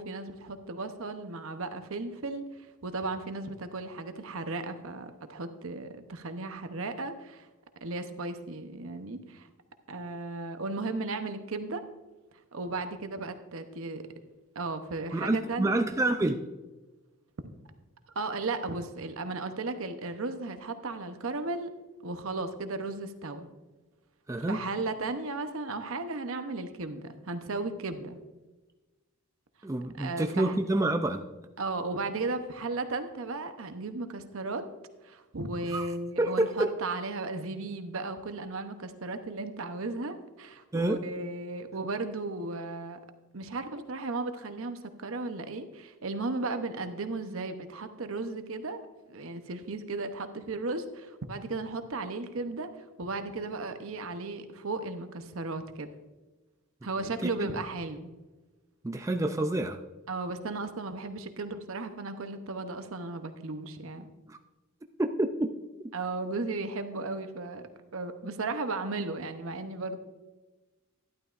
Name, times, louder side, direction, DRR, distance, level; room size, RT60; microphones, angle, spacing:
voice 1, 0.0-7.5 7.8-9.5 9.9-11.8 12.5-14.0 14.5-15.8 18.1-21.7 22.0-23.5 24.5-28.2 30.0-30.6 31.6-34.6 35.0-43.0 43.3-55.9 56.8-58.1 60.1-64.1 65.9-67.6 67.9-70.0, right 3 dB, 65° right, 8 dB, 0.8 m, -35 dB
voice 2, 15.1-16.4 24.3-24.6 29.6-31.2 35.7-35.9 36.2-36.7 40.7-41.0 57.0-57.3 58.8-59.8 64.3-64.4 65.0-65.5, right 2 dB, 15° right, 5 dB, 0.3 m, -28 dB
12.0 x 11.0 x 2.5 m, 1.2 s
head